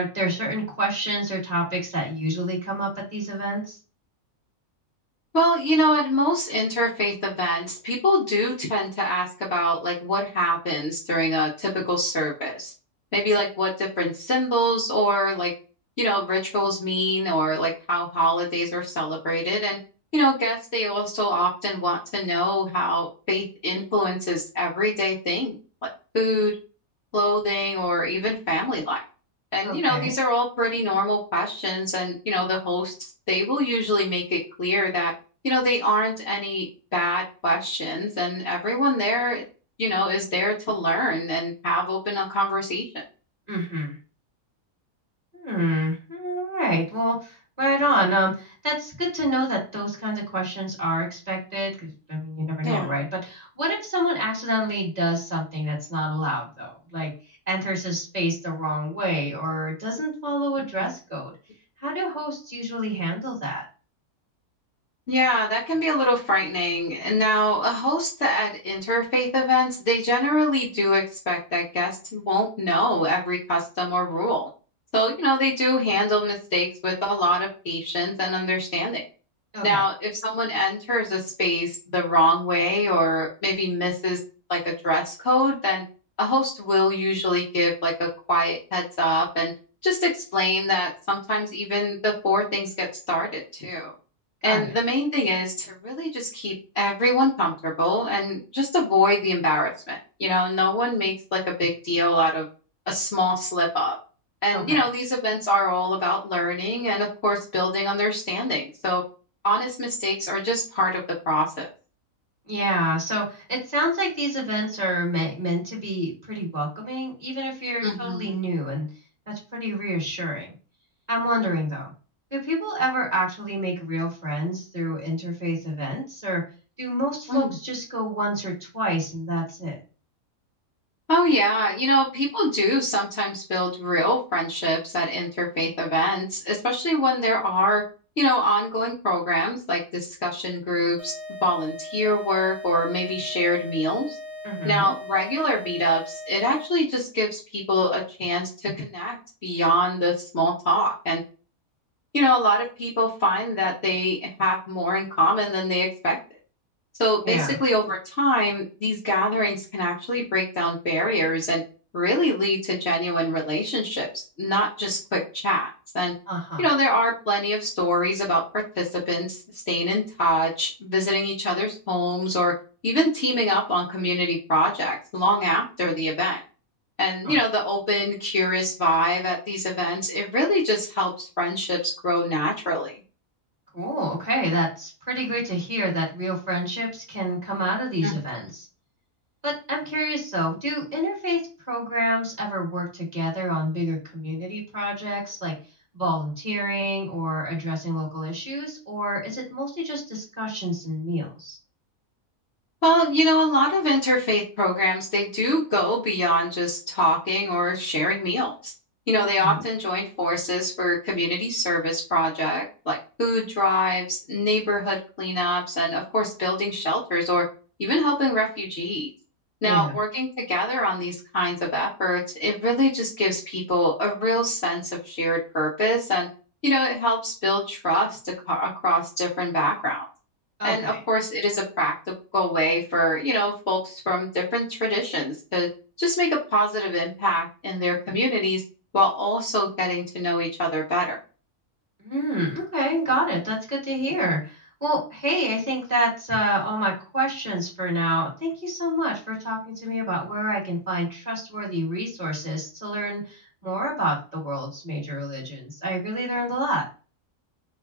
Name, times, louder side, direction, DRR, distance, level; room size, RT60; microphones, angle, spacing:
voice 1, 0.0-3.8 29.6-30.1 43.5-44.0 45.3-57.1 57.5-61.4 61.8-63.6 79.5-79.8 94.4-94.7 104.5-104.8 112.5-118.9 119.3-120.5 121.1-121.9 122.3-126.4 126.8-129.8 144.4-144.9 157.2-157.6 166.3-166.6 177.2-177.4 183.7-188.6 189.4-191.4 191.7-195.5 195.9-201.6 209.4-209.6 219.6-220.0 230.6-231.0 242.0-256.8, equal, 30° right, -4 dB, 1.6 m, -27 dB
voice 2, 5.3-12.7 13.1-15.5 16.0-19.8 20.1-25.5 26.1-26.5 27.1-29.0 29.5-35.1 35.4-39.4 39.8-43.0 52.6-53.0 60.8-60.9 65.1-74.5 74.9-79.0 79.6-84.2 84.5-85.8 86.2-89.5 89.8-93.9 94.4-102.4 102.9-104.0 104.4-109.0 109.4-111.0 111.3-111.7 117.8-118.4 127.3-127.6 131.1-137.8 138.2-141.1 141.4-144.2 144.6-149.2 149.4-151.2 152.1-156.2 157.0-161.6 161.9-164.1 164.4-166.1 166.6-169.4 169.7-172.5 172.8-176.4 177.0-183.0 188.0-188.2 202.8-208.7 209.1-217.4 217.8-219.1 219.6-226.3 226.6-230.0 230.6-231.9 232.3-235.7 236.0-238.6 238.9-241.2, left 1 dB, 55° left, -3 dB, 0.8 m, -24 dB
sound 1, 141.0-146.9, left 1 dB, 55° right, 1.2 m, -38 dB
3.1 x 2.4 x 3.3 m, 0.35 s
omnidirectional pair, 1.5 m